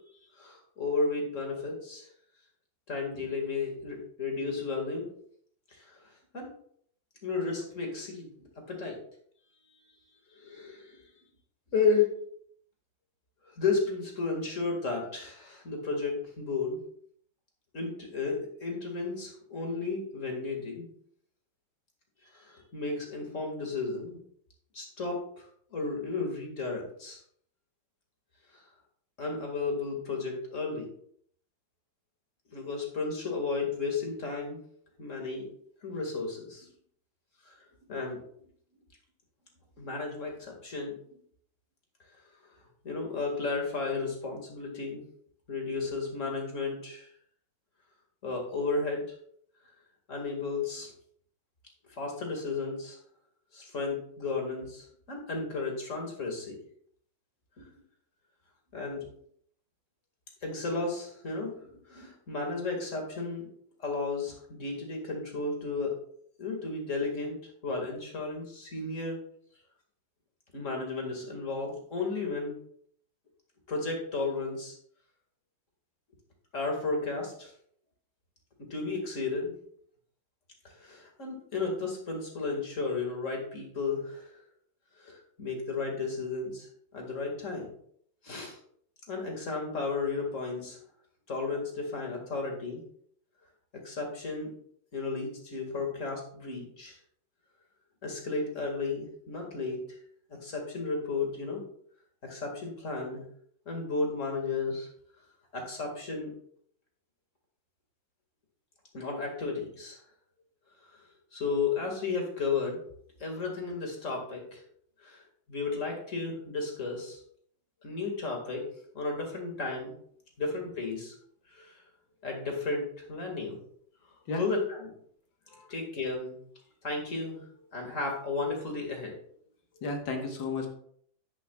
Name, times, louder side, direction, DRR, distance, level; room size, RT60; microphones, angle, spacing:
voice 1, 0.4-2.1 2.9-5.1 5.8-6.0 6.3-6.5 7.2-9.0 10.4-11.0 11.7-12.1 13.4-16.8 17.7-20.9 22.3-24.2 24.7-27.2 28.5-28.6 29.2-30.9 32.5-34.6 35.0-35.5 35.8-36.7 37.4-37.5 37.9-38.2 39.8-40.9 42.8-45.0 45.5-47.1 48.2-49.0 50.1-50.9 51.9-53.0 53.5-56.6 57.6-57.7 58.7-59.0 60.4-63.4 63.8-65.9 66.4-67.4 67.6-69.2 70.5-72.6 73.7-74.8 76.5-77.5 78.7-79.5 80.6-84.4 85.0-86.7 86.9-87.7 88.2-88.6 89.1-90.8 91.3-92.8 93.8-94.5 94.9-97.0 98.0-99.8 100.3-101.6 102.2-103.2 103.7-104.9 105.5-106.3 108.9-110.0 111.3-112.8 113.2-114.6 115.0-115.2 115.5-117.2 117.8-118.6 118.9-119.9 120.4-121.2 121.5-121.7 122.2-123.6 124.4-124.9 125.7-126.4 126.8-127.4 127.7-129.1, left 4 dB, 40° left, 1 dB, 2.2 m, -33 dB
voice 2, 129.8-130.7, left 3 dB, 80° left, 3 dB, 2.0 m, -33 dB
10.0 x 9.5 x 2.3 m, 0.64 s
omnidirectional pair, 2.1 m